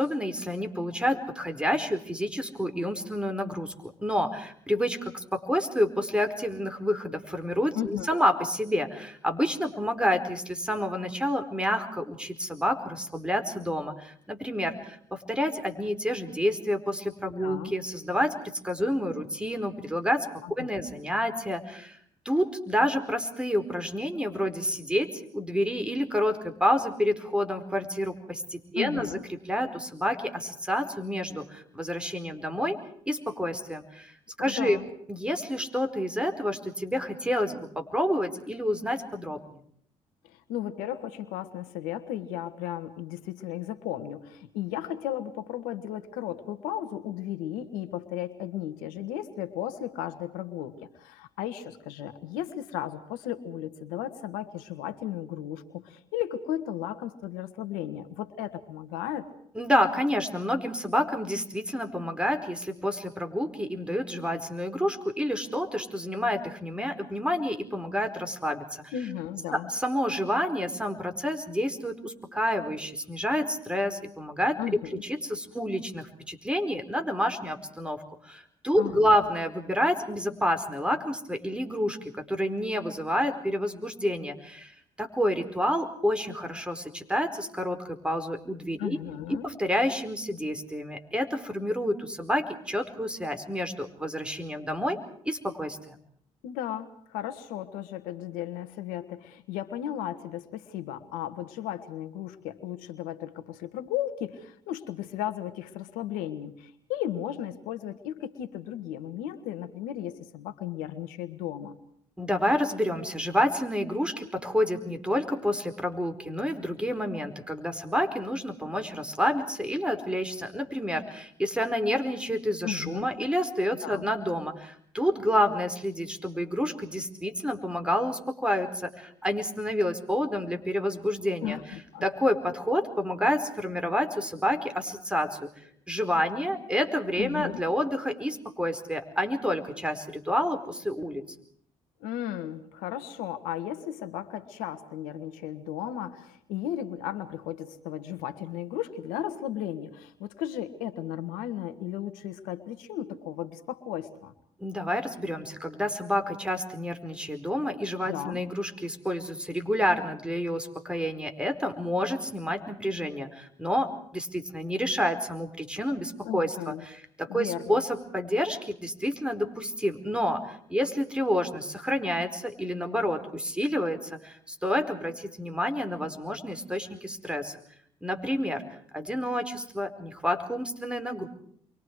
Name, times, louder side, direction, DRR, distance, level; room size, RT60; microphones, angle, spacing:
voice 1, 0.0-3.7 4.0-20.3 20.6-22.0 22.2-32.8 33.1-34.1 34.4-34.8 35.1-39.6 59.5-68.9 69.5-74.6 75.2-89.0 89.3-95.0 95.2-95.9 112.2-131.6 132.0-141.2 154.6-177.6 178.0-178.6 178.9-181.3, equal, 5° right, 8 dB, 4.7 m, -29 dB
voice 2, 7.7-8.2 17.4-17.7 20.4-20.7 28.7-29.2 34.4-34.8 40.2-59.3 68.9-69.7 74.6-75.0 78.8-79.1 88.8-89.5 96.4-111.8 122.6-123.0 123.8-124.1 131.4-132.0 137.2-137.6 142.0-154.3 158.0-158.4 166.2-166.8 167.3-167.8, left 11 dB, 80° left, 11 dB, 1.6 m, -35 dB
29.5 x 24.0 x 4.8 m, 0.63 s
hypercardioid pair, 55°, 14 cm